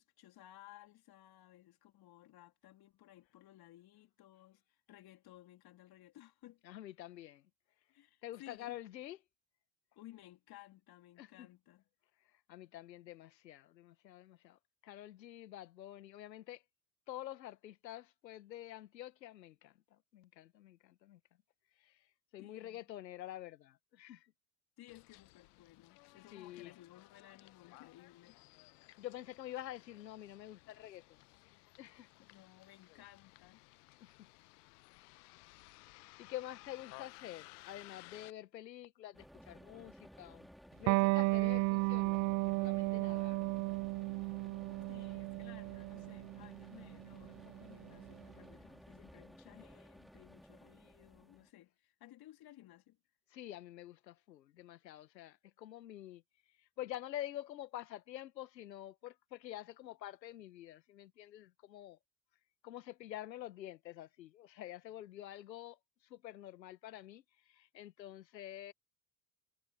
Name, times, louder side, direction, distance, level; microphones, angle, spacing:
voice 1, 0.0-6.6 7.9-8.8 9.9-11.8 22.4-22.9 24.8-28.4 32.2-33.6 44.9-53.0, left 15 dB, 45° left, 3.6 m, -58 dB
voice 2, 6.6-7.5 8.2-9.2 11.2-11.5 12.5-16.6 17.1-21.2 21.8-22.0 22.3-24.3 26.3-26.7 28.9-31.2 31.8-32.1 34.0-34.3 34.9-35.5 36.2-40.5 40.8-43.4 53.3-56.2 56.6-62.0 62.6-68.7, left 13 dB, 80° left, 1.7 m, -48 dB
Bus, 24.9-38.3, left 24 dB, 65° left, 1.2 m, -59 dB
sound 1, 39.1-51.5, equal, ahead, 4.6 m, -57 dB
Electric guitar, 40.9-48.0, right 27 dB, 40° right, 0.4 m, -34 dB
hypercardioid pair, 80°, 50 cm